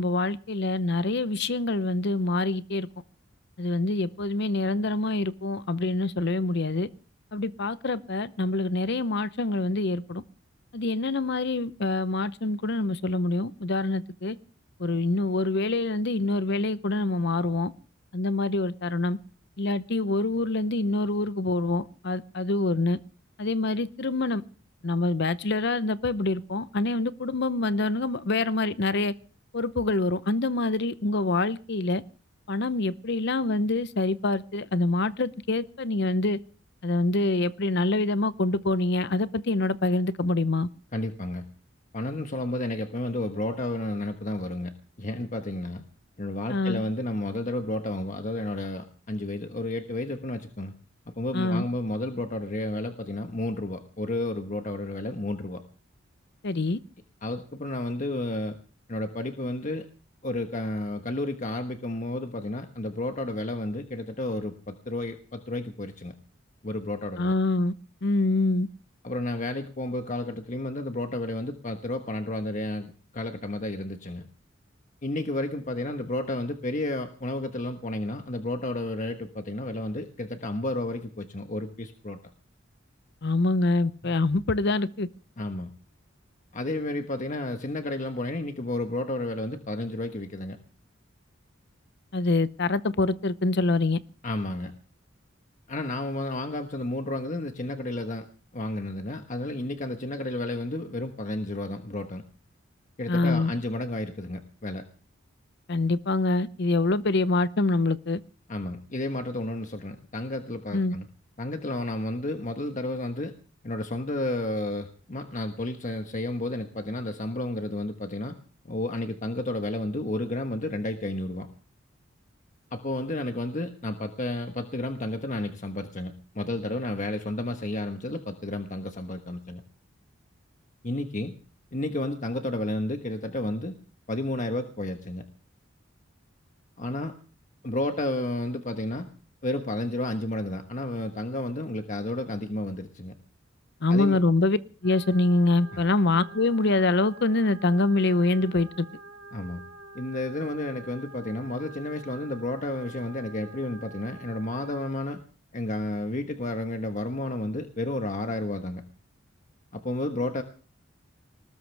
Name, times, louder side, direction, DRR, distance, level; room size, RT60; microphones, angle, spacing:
voice 1, 0.0-2.9 3.6-6.9 7.3-10.2 10.7-14.4 14.8-17.7 18.1-19.2 19.6-23.0 23.4-24.4 24.8-29.1 29.5-32.0 32.5-36.4 36.8-40.7 46.5-46.8 51.3-51.6 56.4-56.8 67.2-67.7 68.0-68.7 83.2-85.1 92.1-94.0 103.1-103.5 105.7-108.2 110.7-111.0 143.8-144.6 144.8-148.8, left 2 dB, 60° left, 16 dB, 0.8 m, -25 dB
voice 2, 40.9-41.4 41.9-44.7 45.0-45.8 46.2-50.7 51.1-55.6 57.2-58.6 58.9-59.9 60.2-66.1 66.6-67.3 69.0-74.3 75.0-82.2 84.0-84.1 85.4-85.7 86.5-90.6 94.2-94.7 95.7-98.3 98.5-102.2 103.0-104.8 108.5-111.1 111.4-113.3 113.6-118.3 118.6-121.5 122.7-129.6 130.8-131.3 131.7-133.7 134.1-135.2 136.8-137.1 137.6-139.1 139.4-143.1 143.9-144.2 145.7-145.8 149.3-149.6 149.9-155.2 155.5-158.8 159.7-160.4, left 1 dB, 40° left, 6 dB, 1.3 m, -31 dB
sound 1, 144.8-154.9, right 2 dB, 55° right, 2.4 m, -47 dB
20.0 x 19.5 x 3.4 m, 0.39 s
head